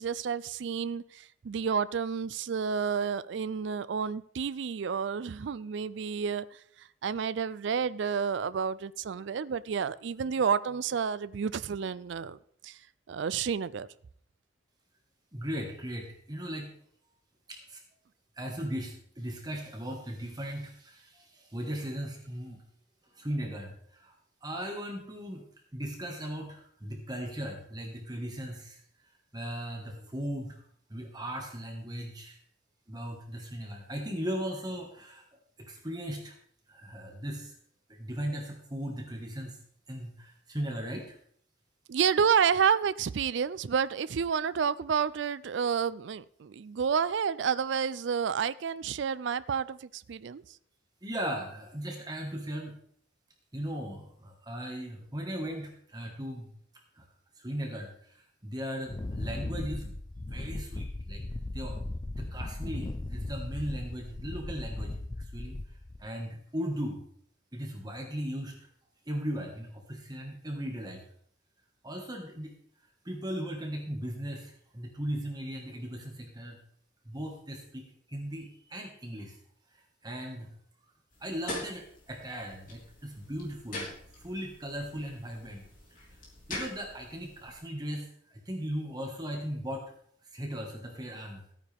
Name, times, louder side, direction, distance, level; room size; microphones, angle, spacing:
voice 1, 0.0-12.4 12.6-12.8 13.1-13.9 41.9-50.4, right 6 dB, 65° right, 0.4 m, -30 dB
voice 2, 15.3-16.7 17.5-17.8 18.3-22.6 23.1-24.1 24.4-25.4 25.7-28.8 29.3-30.6 30.9-32.4 32.9-35.2 35.6-36.3 36.7-37.5 37.9-39.6 39.9-41.2 51.0-52.8 53.5-56.5 57.0-57.1 57.4-60.0 60.3-61.8 62.1-65.6 66.0-67.0 67.5-68.5 69.0-71.0 71.8-72.5 73.0-76.6 77.0-79.4 79.7-80.5 81.2-83.9 84.2-85.7 86.5-89.9 90.3-91.4, equal, 20° right, 1.5 m, -37 dB
Wind, 58.8-66.0, left 2 dB, 25° left, 0.4 m, -37 dB
sound 1, 81.1-87.6, left 2 dB, 40° left, 3.6 m, -43 dB
14.0 x 9.3 x 3.5 m
head